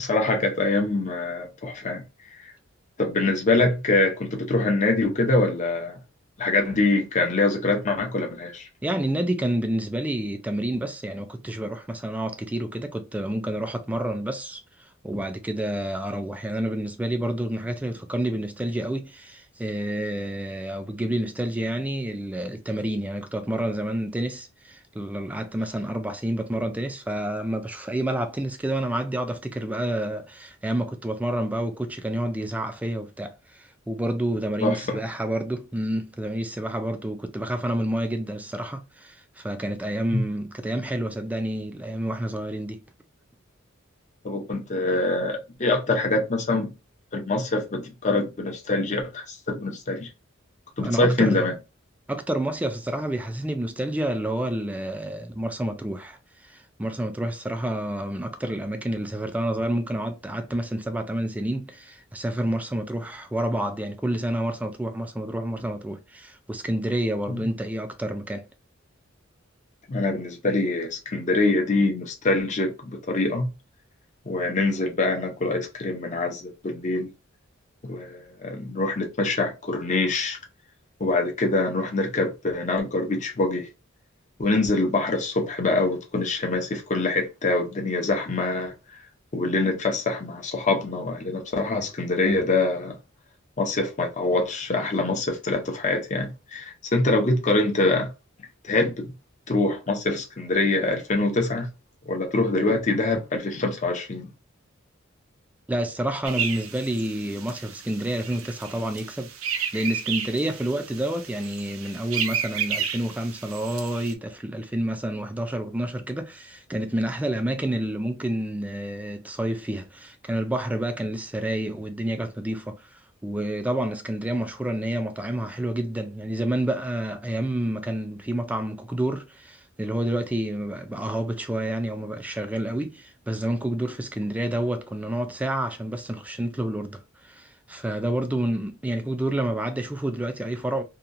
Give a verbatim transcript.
بصراحة كانت أيام آه، تحفة يعني. طب بالنسبة لك آه، كنت بتروح النادي وكده ولا الحاجات دي كان ليها ذكريات معاك ولا ملهاش؟ يعني النادي كان بالنسبة لي تمرين بس، يعني ما كنتش بروح مثلا اقعد كتير وكده، كنت ممكن اروح اتمرن بس وبعد كده اروح. يعني انا بالنسبة لي برضو من الحاجات اللي بتفكرني بالنوستالجيا قوي، آه، او بتجيب لي نوستالجيا يعني ال- التمارين. يعني كنت بتمرن زمان تنس، ل- قعدت مثلا اربع سنين بتمرن تنس، فلما بشوف اي ملعب تنس كده وانا معدي اقعد افتكر بقى ايام ما كنت بتمرن بقى، والكوتش كان يقعد يزعق فيا وبتاع. وبرضه تمارين تحفة. السباحة برضه، مم، تمارين السباحة برضه كنت بخاف أنا من الماية جدا الصراحة. فكانت أيام كانت أيام حلوة صدقني، الأيام واحنا صغيرين دي. طب وكنت آه، إيه أكتر حاجات مثلا في المصيف بتفكرك بنوستالجيا أو بتحسسك بنوستالجيا؟ كنت أنا بتصيف فين أكتر زمان؟ أكتر مصيف الصراحة بيحسسني بنوستالجيا اللي هو ال- مرسى مطروح. مرسى مطروح الصراحة من أكتر الأماكن اللي سافرتها وأنا صغير. ممكن قعدت قعدت مثلا سبع تمن سنين أسافر مرسى مطروح ورا بعض، يعني كل سنة مرسى مطروح مرسى مطروح مرسى مطروح. واسكندرية برضه. أنت إيه أكتر مكان؟ أنا بالنسبة لي اسكندرية دي نوستالجيك بطريقة. وننزل بقى ناكل آيس كريم من عزة بالليل، ونروح نتمشى على الكورنيش، وبعد كده نروح نركب نأجر بيتش باجي وننزل البحر الصبح بقى، وتكون الشماسي في كل حتة والدنيا زحمة، وبالليل نتفسح مع صحابنا وأهلنا. بصراحة اسكندرية ده مصيف ما يتعوضش، أحلى مصيف طلعته في حياتي يعني. بس أنت لو جيت قارنت بقى، تحب تروح مصيف اسكندرية ألفين وتسعة ولا تروح دلوقتي دهب ألفين وخمسة وعشرين؟ لا الصراحة أنا بالنسبة لي مصيف اسكندرية ألفين وتسعة طبعا يكسب. لأن اسكندرية في الوقت دوت، يعني من أول مثلا ألفين وخمسة لغاية ألفين مثلا و11 و12 كده، كانت من أحلى الأماكن اللي ممكن آه، تصيف فيها. كان البحر بقى كان لسه رايق والدنيا كانت نظيفة. وطبعا اسكندرية مشهورة إن هي مطاعمها حلوة جدا. يعني زمان بقى أيام ما كان في مطعم كوكدور، اللي هو دلوقتي بقى بقى هابط شوية يعني، أو ما بقاش شغال قوي. بس زمان كوك دور في اسكندرية دوت كنا نقعد ساعة عشان بس نخش نطلب الأوردر. فده برضو من يعني كوك دور لما بعدي أشوفه دلوقتي أي فرع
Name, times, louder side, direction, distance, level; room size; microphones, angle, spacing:
voice 1, 0.0-2.0 2.4-2.5 3.0-6.0 6.4-8.7 34.6-35.0 40.1-40.2 44.2-46.7 47.1-50.1 50.8-51.5 67.3-67.4 69.9-73.5 74.3-77.1 77.8-80.4 81.0-83.7 84.4-88.7 89.3-93.0 93.6-98.1 98.6-99.1 99.5-101.7 102.1-104.3, left 2 dB, 35° left, 0.7 m, -24 dB
voice 2, 8.8-42.9 50.8-51.4 52.1-56.2 56.4-68.5 105.7-140.8, right 1 dB, 5° right, 0.3 m, -29 dB
sound 1, 106.2-114.1, right 8 dB, 80° right, 0.4 m, -32 dB
2.8 x 2.3 x 2.5 m
head